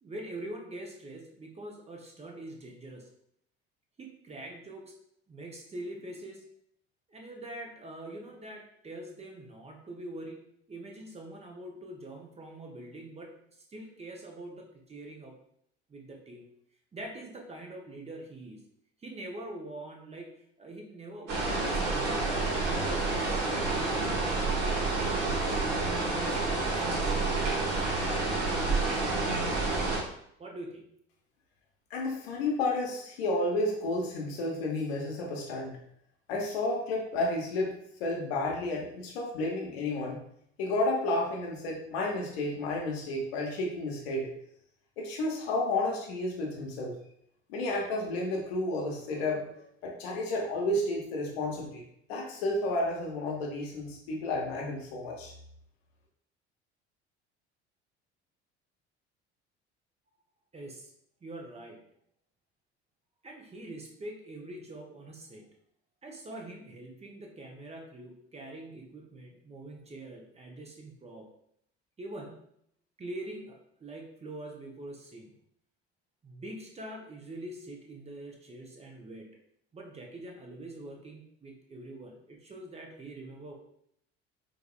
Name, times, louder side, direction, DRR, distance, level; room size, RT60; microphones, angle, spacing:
voice 1, 0.0-3.1 4.0-5.0 5.3-6.4 7.1-15.4 15.9-16.5 16.9-18.6 19.0-24.2 24.5-29.7 30.4-30.9 60.5-60.9 61.2-61.8 63.2-65.5 66.0-71.3 72.0-72.5 73.0-75.3 76.2-79.4 79.7-83.5, right 1 dB, 20° right, 1 dB, 0.7 m, -44 dB
sound 1, 21.3-30.0, right 3 dB, 50° right, 1.0 m, -29 dB
voice 2, 31.9-35.8 36.3-40.2 40.6-44.3 45.0-47.0 47.5-51.8 52.1-55.3, left 2 dB, 65° left, -1 dB, 0.7 m, -31 dB
4.8 x 2.2 x 2.3 m, 0.70 s
figure-of-eight pair, 55°, 33 cm